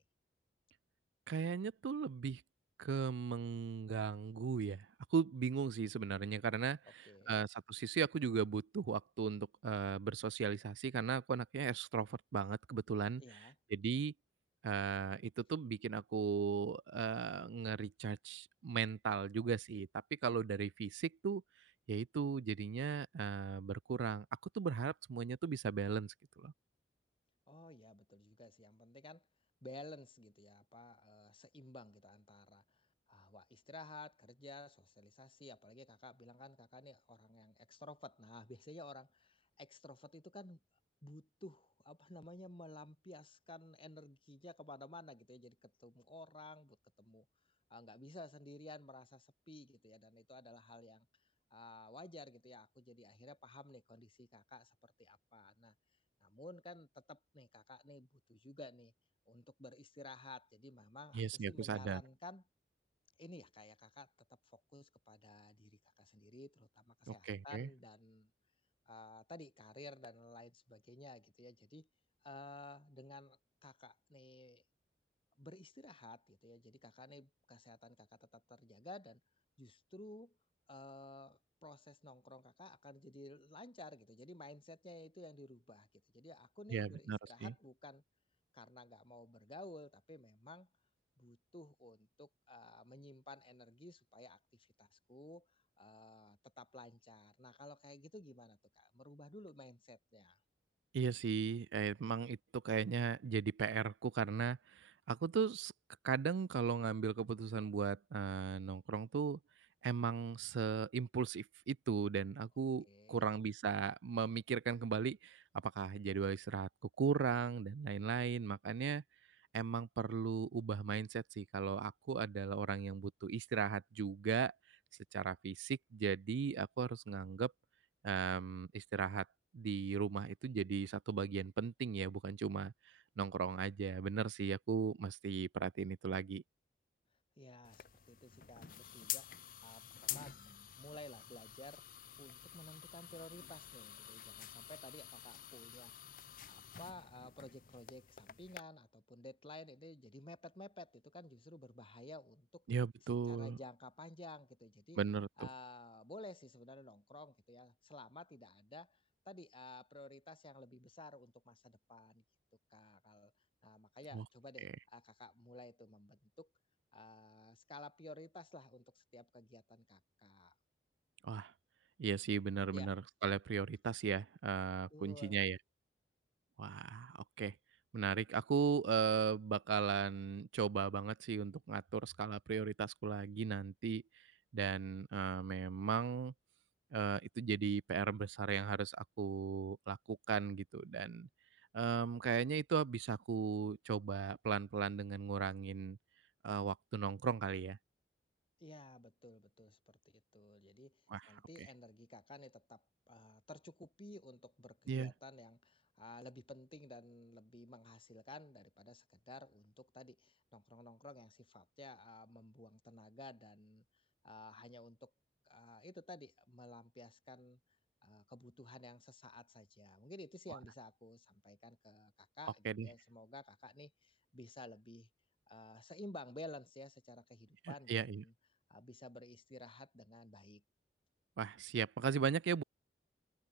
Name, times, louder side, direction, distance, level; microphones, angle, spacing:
voice 1, 1.3-2.4 2.8-4.9 5.1-13.4 13.7-14.1 14.6-21.4 21.9-24.3 24.5-26.5 61.1-62.0 67.1-67.7 86.7-87.5 100.9-105.7 106.0-109.4 109.8-116.7 117.0-119.0 119.5-124.5 125.1-127.5 128.0-129.3 129.5-132.7 133.2-136.4 152.7-153.6 155.0-155.3 164.1-164.2 171.2-171.5 172.0-175.6 176.6-177.5 177.9-184.0 184.5-186.3 186.9-191.3 191.7-196.0 196.4-197.8 201.1-201.3 201.6-201.7 204.9-205.1 222.6-222.9 227.7-228.2 231.4-232.6, right 6 dB, 85° right, 0.4 m, -37 dB
voice 2, 7.0-7.4 13.2-13.5 27.5-29.3 29.6-40.6 41.0-47.3 47.7-51.1 51.5-55.7 56.2-58.9 59.3-62.4 63.2-64.1 64.4-68.3 68.9-71.9 72.2-74.6 75.4-79.2 79.6-80.3 80.7-85.9 86.1-88.0 88.5-90.7 91.2-100.4 112.8-113.3 137.4-139.3 139.6-141.9 142.2-152.6 153.3-155.0 155.4-162.2 162.7-163.3 163.6-166.5 166.9-170.5 172.7-172.9 174.9-175.4 198.6-215.1 215.4-217.6 218.0-225.1 225.5-228.3 228.7-230.6, left 2 dB, 30° left, 2.5 m, -54 dB
sound 1, 137.6-148.6, left 12 dB, 50° left, 0.7 m, -49 dB
head